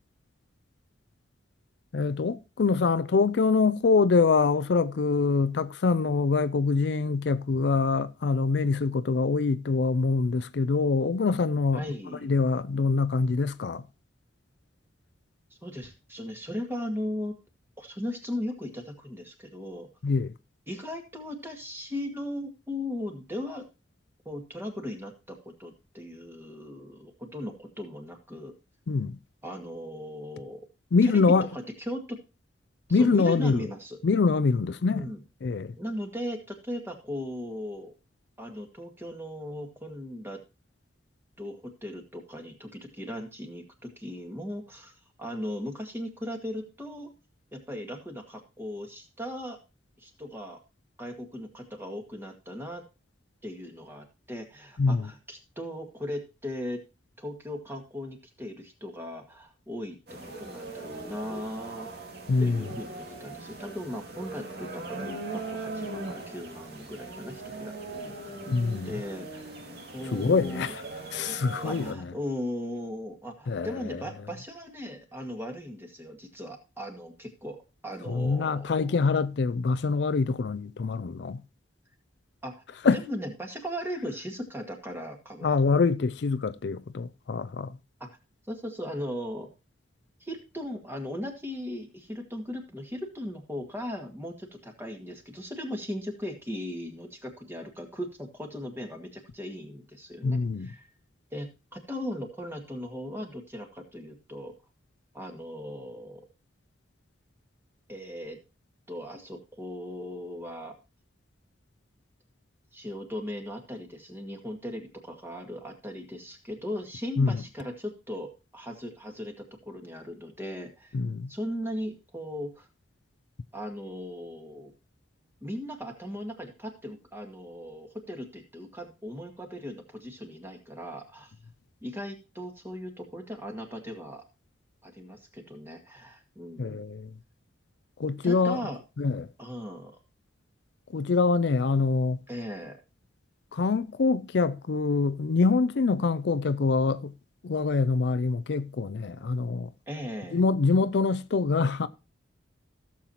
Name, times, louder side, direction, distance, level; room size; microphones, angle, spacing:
voice 1, 1.9-11.8 12.2-13.8 20.0-20.3 28.9-29.2 30.9-31.5 32.9-33.7 34.0-35.1 35.4-35.7 54.8-55.1 62.3-62.6 68.5-68.9 70.1-70.8 71.1-72.1 73.5-74.0 78.1-81.4 82.8-83.0 85.4-87.8 100.2-100.7 117.2-117.4 120.9-121.3 136.6-137.1 138.0-138.6 139.0-139.3 140.9-142.2 143.5-147.1 147.4-149.7 150.3-151.9, left 4 dB, 60° left, 0.4 m, -25 dB
voice 2, 11.7-12.3 15.6-17.3 17.8-19.9 20.7-23.7 24.3-28.6 29.4-30.6 31.0-31.2 31.5-32.2 32.9-34.0 34.9-35.2 35.7-38.0 38.4-40.4 41.4-44.9 45.2-47.1 47.5-49.6 50.0-50.6 51.0-52.8 53.4-56.8 57.2-60.0 60.4-61.9 62.4-68.3 68.9-69.6 69.9-70.7 71.6-77.6 77.8-79.0 82.4-82.5 82.9-85.5 88.0-88.1 88.5-89.5 90.2-100.9 101.3-104.5 105.1-106.3 107.9-108.4 108.9-110.7 112.7-120.9 121.3-122.7 123.5-124.7 125.4-131.3 131.8-134.2 134.8-136.9 138.2-138.8 139.4-140.0 142.3-142.8 149.9-150.4, left 1 dB, 10° right, 1.9 m, -38 dB
sound 1, 60.1-71.9, right 2 dB, 60° right, 2.4 m, -40 dB
16.0 x 7.3 x 2.9 m
head